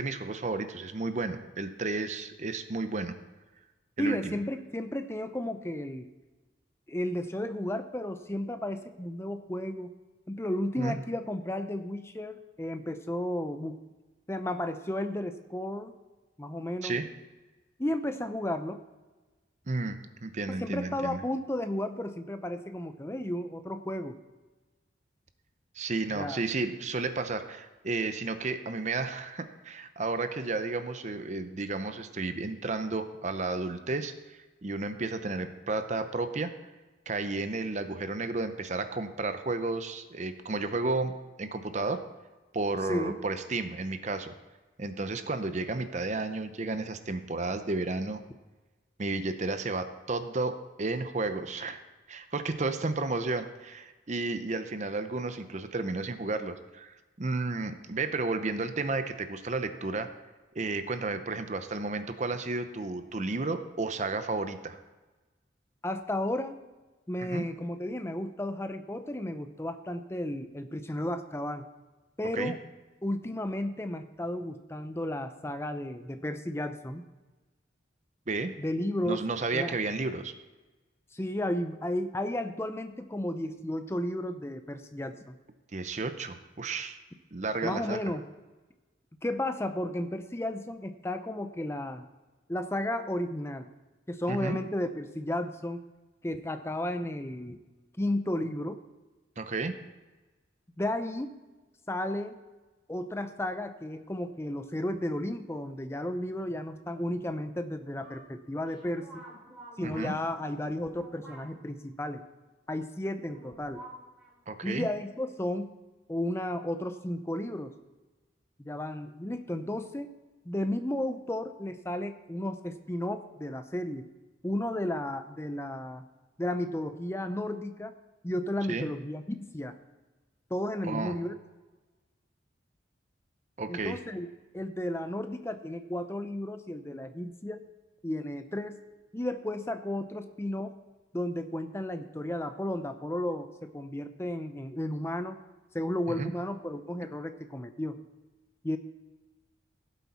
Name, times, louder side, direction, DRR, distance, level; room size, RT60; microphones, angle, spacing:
voice 1, 0.0-3.2 4.0-4.4 10.8-11.0 16.8-17.1 19.7-21.2 25.7-36.5 37.1-41.1 41.4-42.0 42.5-44.3 44.8-48.2 49.0-51.8 52.1-60.1 60.5-64.8 67.2-67.4 72.3-72.5 78.3-78.5 79.0-80.3 85.7-87.0 87.3-88.0 94.3-94.6 99.4-99.8 109.8-110.2 114.5-114.9 128.7-128.9 130.8-131.1 133.6-134.0 146.2-146.3, right 3 dB, 40° right, 9 dB, 0.7 m, -32 dB
voice 2, 4.0-6.1 6.9-9.9 10.3-13.8 14.3-15.9 16.4-16.9 17.8-18.8 20.5-24.2 26.1-26.4 42.9-43.2 65.8-66.6 67.1-71.6 72.2-72.6 73.0-77.0 78.6-79.2 79.5-79.8 81.1-85.4 87.6-88.2 89.2-92.1 92.5-93.7 94.1-95.8 96.2-97.6 98.0-98.8 100.8-101.3 101.9-102.4 102.9-109.2 109.8-112.2 112.7-113.8 114.6-115.8 116.1-117.8 118.6-120.1 120.5-124.1 124.4-126.0 126.4-127.9 128.2-129.8 130.5-131.3 133.7-134.3 134.5-137.6 138.0-138.8 139.1-140.8 141.1-145.4 145.7-148.0 148.6-148.8, left 1 dB, 15° left, 9 dB, 0.6 m, -33 dB
sound 1, 107.9-108.3 108.6-110.1 110.6-111.4 113.2-114.4 114.6-114.7, right 1 dB, 5° right, 3.1 m, -49 dB
16.0 x 8.2 x 4.2 m, 1.2 s
head